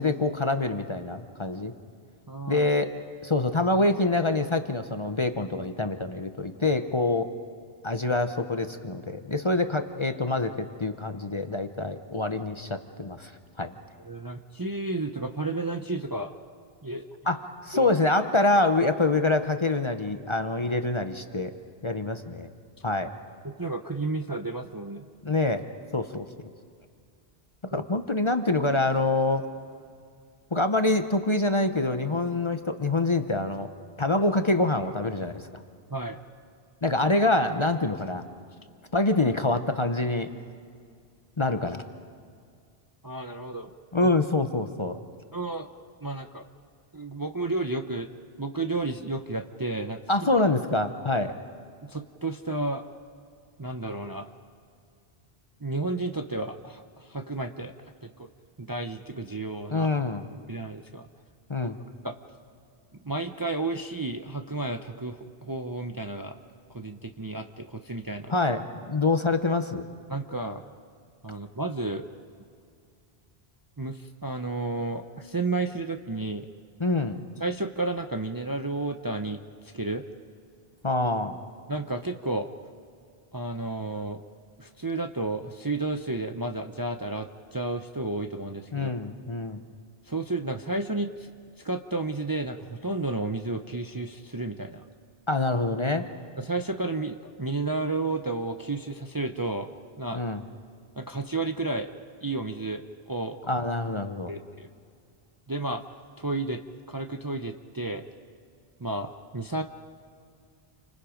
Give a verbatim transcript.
でこう絡めるみたいな感じで、そうそう、卵焼きの中にさっきのそのベーコンとか炒めたの入れといて、こう味はそこでつくので、でそれでか、えー、と混ぜてっていう感じで大体終わりにしちゃってます。はい。なんかチーズとかパルメザンチーズとか入れ、あ、そうですね、あったらやっぱり上からかけるなりあの入れるなりしてやりますね。はい。こっちの方がクリーミーさ出ますもんね。ねえ、そうそうそう。だから本当になんていうのかな、あの僕あんまり得意じゃないけど、日本の人、日本人ってあの卵かけご飯を食べるじゃないですか。はい。なんかあれがなんていうのかな、スパゲティに変わった感じになるから。ああ、なるほど。うん、そうそうそう。うん、まあなんか僕も料理よく僕料理よくやって、なんかあ、そうなんですか。はい。ちょっとしたなんだろうな、日本人にとっては白米って結構大事っていうか重要なじゃないですか。うん。なんか毎回美味しい白米を炊く方法みたいなのが個人的にあって、コツみたいな。はい。どうされてます？なんかあのまずむあの洗米するときに、うん、最初からなんかミネラルウォーターにつける。ああ。なんか結構あの普通だと水道水でまだジャーッと洗っちゃう人が多いと思うんですけど、うんうん、そうするとなんか最初に使ったお水でなんかほとんどのお水を吸収するみたいな。あ、なるほどね。最初から ミ, ミネラルウォーターを吸収させるとな、うん、なんかはち割くらいいいお水を。あ、なるほどなるほど。でまあ研いで軽く研いでって、まあにさ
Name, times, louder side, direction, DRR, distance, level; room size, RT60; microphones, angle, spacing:
voice 1, 0.0-1.7 2.5-2.9 3.2-7.3 7.8-13.3 13.6-13.7 17.3-21.5 21.8-22.5 22.8-23.1 25.2-25.7 25.9-26.3 27.7-29.5 30.5-33.7 34.0-35.4 36.8-38.2 38.9-40.3 41.4-41.8 43.9-45.0 50.1-51.3 59.7-60.2 61.5-61.8 68.3-69.8 76.8-77.2 80.8-81.4 88.7-89.6 95.3-96.1 100.1-100.4 103.5-104.3, left 2 dB, 30° left, 8 dB, 0.8 m, -26 dB
voice 2, 2.3-2.7 14.0-16.3 16.8-17.1 17.7-17.9 23.4-25.1 27.7-27.8 35.9-36.2 43.0-43.7 44.0-44.1 45.3-45.7 46.0-46.5 46.9-48.1 48.4-50.0 51.8-52.8 53.6-54.3 55.6-57.7 58.0-58.3 58.6-59.9 60.5-61.1 62.0-62.1 63.0-66.4 66.7-68.3 70.1-70.6 71.2-72.1 73.8-76.5 77.4-80.0 81.7-82.5 83.3-84.2 84.6-88.9 90.1-91.3 91.6-94.8 96.4-99.7 100.0-100.2 101.0-101.9 102.2-103.5 104.3-104.7 105.5-105.8 106.2-106.6 106.9-108.0 108.8-109.6, right 2 dB, 25° right, 5 dB, 0.7 m, -32 dB
29.5 x 25.0 x 5.2 m, 2.2 s
omnidirectional pair, 1.0 m